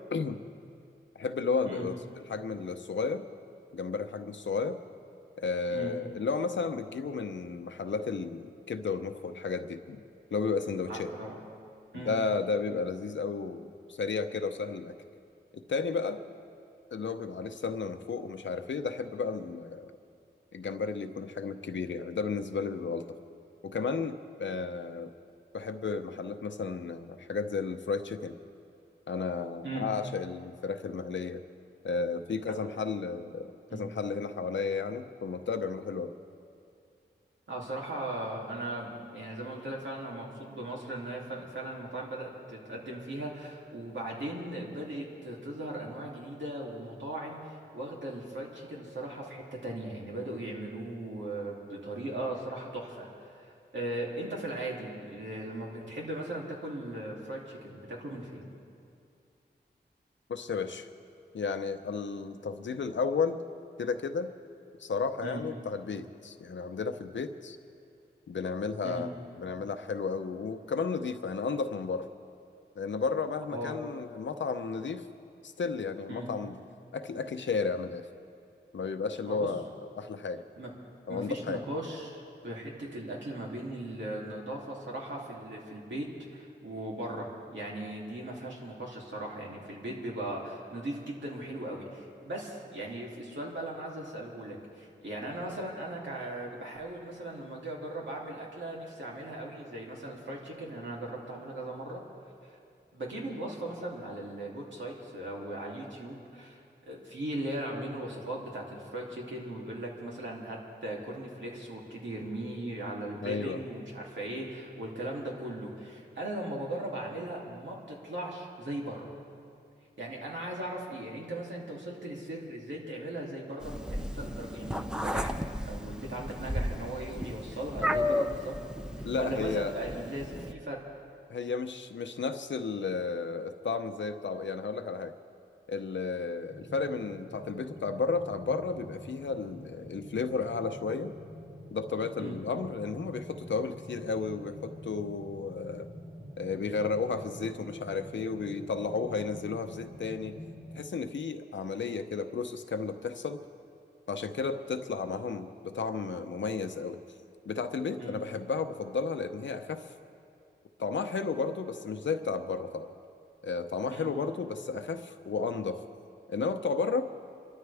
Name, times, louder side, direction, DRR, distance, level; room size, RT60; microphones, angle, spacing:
voice 1, 1.2-2.0 2.3-3.2 3.7-4.8 5.4-10.0 10.3-11.1 11.9-14.9 15.7-16.2 16.9-19.9 20.5-23.0 23.6-25.1 25.5-28.4 29.1-31.4 31.8-36.1 60.3-60.9 61.3-63.4 63.8-64.3 64.8-67.6 68.3-69.1 69.4-72.1 72.8-75.0 75.4-76.5 76.9-78.0 78.7-79.6 80.0-80.4 81.1-81.6 113.2-113.6 129.0-129.7 131.3-135.1 135.7-141.1 141.7-145.9 146.4-150.4 150.7-153.4 154.1-157.0 157.5-159.9 160.8-162.9 163.4-165.8 166.3-167.1, left 4 dB, 85° left, 8 dB, 0.8 m, -33 dB
voice 2, 10.9-11.4 11.9-12.1 29.6-29.9 32.5-32.6 33.7-33.9 37.5-58.4 65.2-65.4 68.8-69.0 73.5-73.7 76.1-76.3 79.2-79.5 80.6-80.7 81.1-102.0 102.9-119.1 120.0-128.5 128.9-130.8 142.2-142.4 158.0-158.2 163.9-164.1, right 1 dB, 85° right, -3 dB, 2.9 m, -38 dB
Meow, 123.6-130.5, left 1 dB, 5° right, 0.7 m, -34 dB
sound 1, 136.4-150.8, equal, 55° right, 2.8 m, -47 dB
27.0 x 13.0 x 3.5 m, 2.5 s
wide cardioid pair, 65°, 19 cm